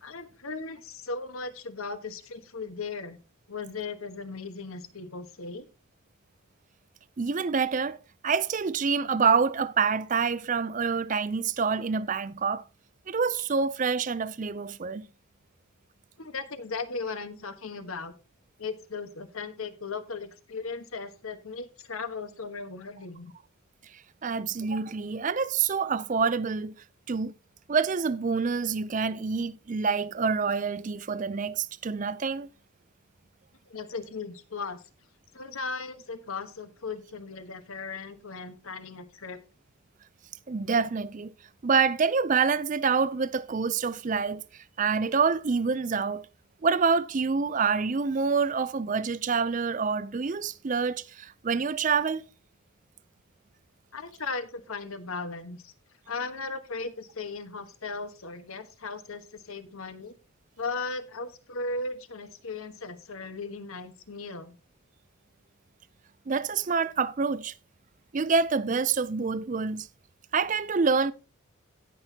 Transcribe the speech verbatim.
I've heard so much about the street food there. Was it as amazing as people say? Even better, I still dream about a pad thai from a tiny stall in a Bangkok. It was so fresh and flavorful. That's exactly what I'm talking about. It's those authentic local experiences that make travel so rewarding. Absolutely, and it's so affordable too. Which is a bonus you can eat like a royalty for the next to nothing. That's a huge plus. Sometimes the cost of food can be a deterrent when planning a trip. Definitely. But then you balance it out with the cost of flights and it all evens out. What about you? Are you more of a budget traveler or do you splurge when you travel? I try to find a balance. I'm not afraid to stay in hostels or guest houses to save money, but I'll splurge on experiences or a really nice meal. That's a smart approach. You get the best of both worlds. I tend to learn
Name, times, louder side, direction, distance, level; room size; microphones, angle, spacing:
voice 1, 0.0-3.2 3.5-5.7 16.2-18.1 18.6-23.3 33.7-34.8 35.3-39.4 53.9-55.7 56.1-60.1 60.6-64.6, left 4 dB, 75° left, 1.3 m, -37 dB
voice 2, 7.2-8.0 8.2-12.6 13.1-15.1 23.9-26.7 27.1-27.3 27.7-32.5 40.5-41.3 41.6-46.3 46.6-52.2 66.3-67.5 68.1-69.9 70.3-71.1, right 5 dB, 35° right, 0.4 m, -27 dB
17.5 x 6.1 x 2.8 m
head